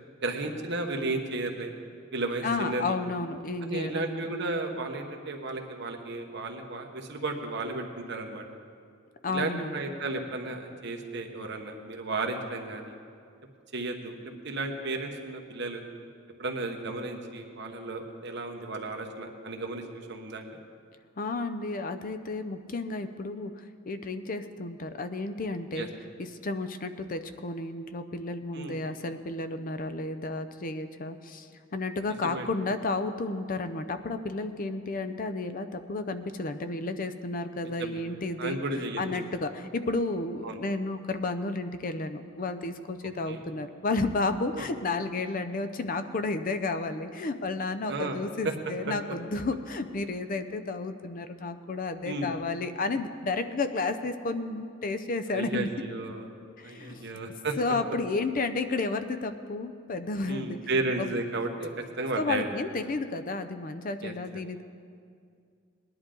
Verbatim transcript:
గ్రహించినా వీళ్ళేం చేయట్లేదు. వీళ్ళ వయసు ఆ! చిన్నది. అవునవును. అని ఇది ఇలాంటివి గూడా వాళ్ళేంటంటే వాళ్ళకి వాళ్ళకి వాళ్ళే వా వెసులుబాట్లు వాళ్ళే పెట్టుకుంటారనమాట. ఇలాంటి అవునండి. ప్రయత్నాలు ఎప్పుడన్నా చేస్తే ఎవరన్నా మీరు వారించడం గానీ, లేకపోతే చెయ్యొద్దు. లేకపోతే ఇలాంటి పేరెంట్స్ ఉన్న పిల్లలు ఎప్పుడన్నా అది గమనించి వాళ్ళలో ఎలా ఉంది వాళ్ళ ఆలోచన అని గమనించిన విషయం ఉందా అండి? ఆ! అండి. అదైతే ముఖ్యంగా ఇప్పుడు ఈ డ్రింక్ చేస్తుంటారు. అదేంటి అంటే యెస్. ఇష్టం వచ్చినట్టు తెచ్చుకొని ఇంట్లో పిల్లల హ్మ్. ముందే అసలు పిల్లలున్నారా? లేదా? చేయొచ్చా? అన్నట్టుగా నిజమే అండి. కాకుండా తాగుతూ ఉంటారనమాట. అప్పుడు ఆ పిల్లలకి ఏంటి అంటే అది ఎలా తప్పుగా కనిపించదు. అంటే వీళ్ళే చేస్తున్నారు కదా! నిజమే. ఏంటి ఇది? మనం గూడా జేయొచ్చు. అన్నట్టుగా. ఇప్పుడు అవును. నేను ఒకరి బంధువుల ఇంటికెళ్ళాను. వాళ్ళు తీసుకొచ్చి ఓకే. తాగుతున్నారు. వాళ్ళ బాబు నాలుగు ఏళ్ళండి వచ్చి నాకు కూడా ఇదే కావాలి. వాళ్ళ నాన్న ఒక ఆ! జ్యూస్ ఇస్తే నాకొద్దు. మీరేదైతే తాగుతున్నారో నాకు కూడా అదే హ్మ్. కావాలి అని డైరెక్ట్‌గా గ్లాస్ తీసుకొని టేస్ట్ చేసాడండి. అయ్యయ్యో! అయ్యయ్యో! సో, అప్పుడు ఏంటి అంటే ఇక్కడ ఎవరిది తప్పు? హ్మ్. పెద్దవారిది. ఒక్ పేరెంట్స్‌దే కాబట్టి ఖచ్చితంగా సో, వాళ్ళ న్యాయం వాళ్ళకేం జేయాలి. తెలీదు కదా! అది మంచా చెడా? యెస్. యెస్. దీని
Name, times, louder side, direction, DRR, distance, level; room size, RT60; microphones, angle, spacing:
voice 1, 0.2-1.7 2.1-3.0 3.6-8.4 9.3-12.9 13.7-15.8 16.4-20.6 25.8-25.9 28.5-28.8 32.2-32.5 37.8-38.0 38.4-39.0 40.4-40.6 43.3-43.4 44.5-44.7 47.9-48.2 52.0-52.3 55.3-56.3 56.6-57.6 60.3-62.4 64.0-64.1, right 2 dB, 60° right, 3 dB, 1.1 m, -33 dB
voice 2, 2.4-4.3 9.2-9.8 21.2-25.9 26.2-38.6 39.0-55.7 56.6-57.2 57.6-60.6 61.0-61.1 62.2-64.6, left 3 dB, 40° left, 10 dB, 0.5 m, -32 dB
19.5 x 10.5 x 3.8 m, 2.3 s
head